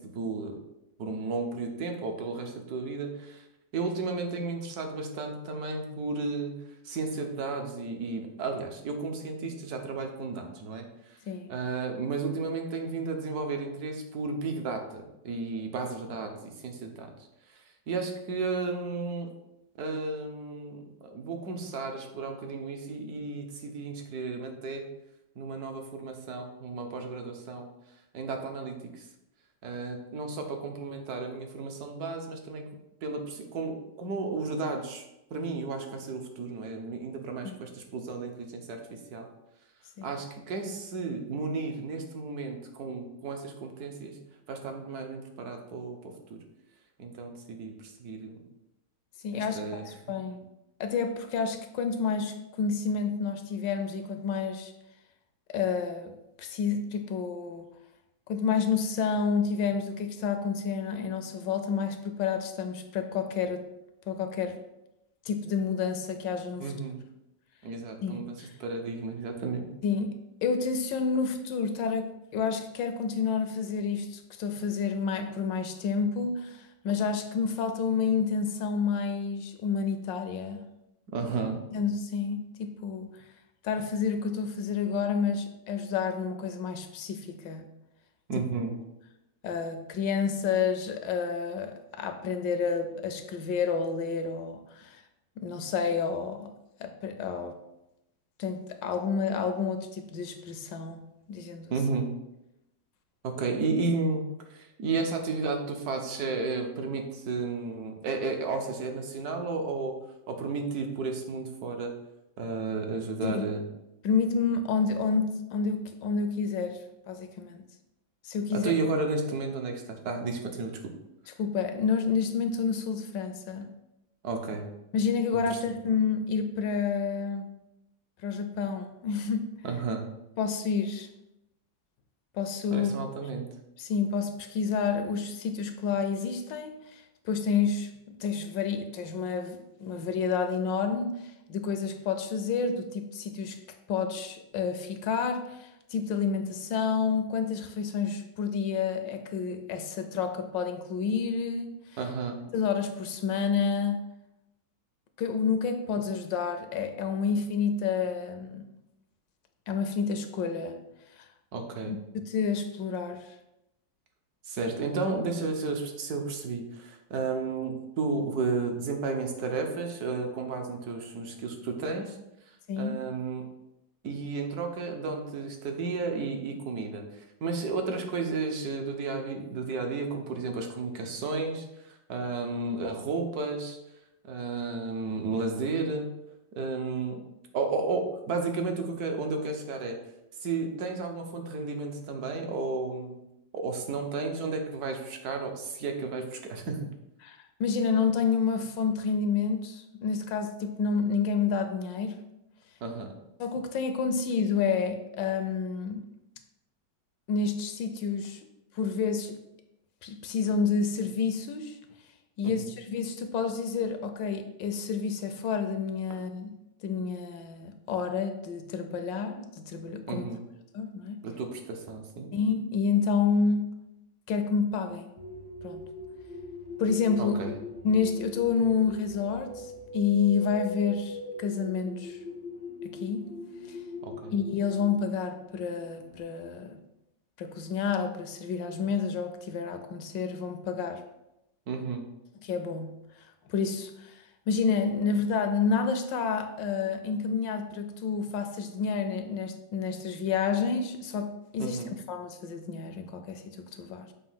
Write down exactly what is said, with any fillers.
tipo, por um longo período de tempo ou pelo resto da tua vida. Eu ultimamente tenho me interessado bastante também por uh, ciência de dados e, e, aliás, eu como cientista já trabalho com dados, não é? Sim. Uh, mas ultimamente tenho vindo a desenvolver interesse por Big Data e bases de dados e ciência de dados. E acho que um, um, vou começar a explorar um bocadinho isso e, e decidi inscrever-me até numa nova formação, numa pós-graduação em Data Analytics. Uh, não só para complementar a minha formação de base, mas também pela, como, como os dados, para mim, eu acho que vai ser o futuro, não é? Ainda para mais com esta explosão da inteligência artificial. Sim. Acho que quem se munir neste momento com, com essas competências vai estar muito mais bem preparado para o, para o futuro. Então decidi perseguir. Sim, esta... acho que fazes bem. Até porque acho que quanto mais conhecimento nós tivermos e quanto mais uh, preciso, tipo, quanto mais noção tivermos do que é que está a acontecer em nossa volta, mais preparados estamos para qualquer, para qualquer tipo de mudança que haja no futuro. Uhum. Exato, uma mudança de paradigma, exatamente. Sim, eu tenciono no futuro estar a, eu acho que quero continuar a fazer isto que estou a fazer mais, por mais tempo, mas acho que me falta uma intenção mais humanitária. Uhum. Entendo assim, tipo, estar a fazer o que eu estou a fazer agora, mas ajudar numa coisa mais específica. Tipo, uhum. uh, crianças uh, a aprender a, a escrever ou a ler, ou não sei, ou, ou tenta, alguma, algum outro tipo de expressão, dizendo assim. Uhum. Ok, e, e, e essa atividade que tu fazes é, é, permite, é, é, ou seja, é nacional ou, ou, ou permite ir por esse mundo fora uh, ajudar? Sim. Permite-me onde, onde, onde, eu, onde eu quiser, basicamente. Se eu quiser. Então, e agora neste momento onde é que estás? Ah, diz, continua, desculpa. Desculpa, nós, neste momento estou no sul de França. Ok. Imagina que agora apetece-me ir para, para o Japão. Uh-huh. Posso ir. Posso. Parece-me altamente. Sim, posso pesquisar os sítios que lá existem. Depois tens, tens, vari, tens uma, uma variedade enorme de coisas que podes fazer, do tipo de sítios que podes uh, ficar, tipo de alimentação, quantas refeições por dia é que essa troca pode incluir, uh-huh. quantas horas por semana, no que é que podes ajudar, é, é uma infinita é uma infinita escolha okay. de te explorar. Certo, então deixa eu ver se eu percebi. Um, tu uh, desempenhas tarefas uh, com base nos teus nos skills que tu tens. Sim. Um, e em troca dão-te estadia e, e comida. Mas outras coisas do dia a dia, do dia a dia, como por exemplo as comunicações, um, roupas, um, lazer, um, ou, ou, ou, basicamente o que eu quero, onde eu quero chegar é se tens alguma fonte de rendimento também, ou, ou se não tens, onde é que vais buscar, ou se é que vais buscar. Imagina, não tenho uma fonte de rendimento, neste caso tipo, não, ninguém me dá dinheiro. Uhum. Só que o que tem acontecido é, um, nestes sítios, por vezes, precisam de serviços e uhum. esses serviços tu podes dizer, ok, esse serviço é fora da minha, da minha hora de trabalhar, de trabalhar como uhum. trabalhador, não é? Da tua prestação, sim. E, e então quero que me paguem, pronto. Por exemplo, okay. neste, eu estou num resort e vai haver casamentos aqui okay. e eles vão pagar para, para, para cozinhar ou para servir às mesas ou o que tiver a acontecer, vão pagar, uhum. o que é bom. Por isso, imagina, na verdade nada está uh, encaminhado para que tu faças dinheiro nest, nestas viagens, só que existe uhum. sempre forma de fazer dinheiro em qualquer sítio que tu vás.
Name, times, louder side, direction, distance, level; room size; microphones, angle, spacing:
voice 1, 0.1-0.6 1.0-3.5 3.7-11.2 11.5-17.1 17.5-19.3 19.8-24.8 25.4-27.7 28.1-29.1 29.6-32.7 33.0-35.0 35.3-39.3 40.0-44.2 44.5-46.1 47.0-48.5 49.3-49.8 66.6-67.0 67.6-69.7 81.1-81.7 88.3-88.8 101.7-102.2 103.2-110.0 110.3-111.9 112.4-113.7 118.5-120.9 124.2-124.7 125.3-125.6 129.6-130.1 132.7-133.5 152.0-152.5 161.5-162.0 164.4-172.2 172.4-173.5 174.0-183.8 184.2-186.2 186.6-187.3 187.5-190.0 190.4-193.2 193.5-196.9 202.8-203.2 212.4-212.7 220.1-220.5 221.2-222.3 227.2-227.6 234.0-234.4 241.7-242.1 251.6-251.9, right 4 dB, 60° right, 1.2 m, -33 dB
voice 2, 49.2-50.4 50.8-54.7 55.5-57.7 58.3-63.7 64.1-64.6 65.3-66.7 68.0-68.5 69.8-80.7 81.7-83.1 83.6-87.6 88.4-88.5 89.4-95.0 95.4-96.5 96.8-97.6 98.4-101.0 101.3-101.7 113.2-113.5 114.0-117.6 118.2-118.7 121.4-123.7 124.9-127.4 128.2-129.5 130.4-131.1 132.3-132.9 133.8-143.6 143.9-151.8 152.5-154.0 155.2-158.7 159.7-160.8 161.2-161.3 161.9-162.0 162.3-163.3 172.7-172.9 197.2-202.2 203.4-206.0 207.3-208.4 208.7-209.4 210.0-211.8 212.4-220.3 220.7-221.2 222.3-223.7 224.3-225.1 225.6-225.8 226.8-227.3 227.8-232.2 232.8-233.3 233.7-233.8 234.3-236.8 237.4-241.0 242.4-243.0 243.5-251.8 252.1-254.1, left 5 dB, 75° left, 1.2 m, -29 dB
sound 1, 225.2-236.2, left 2 dB, 40° right, 0.9 m, -41 dB
7.0 x 2.7 x 5.5 m
omnidirectional pair, 2.1 m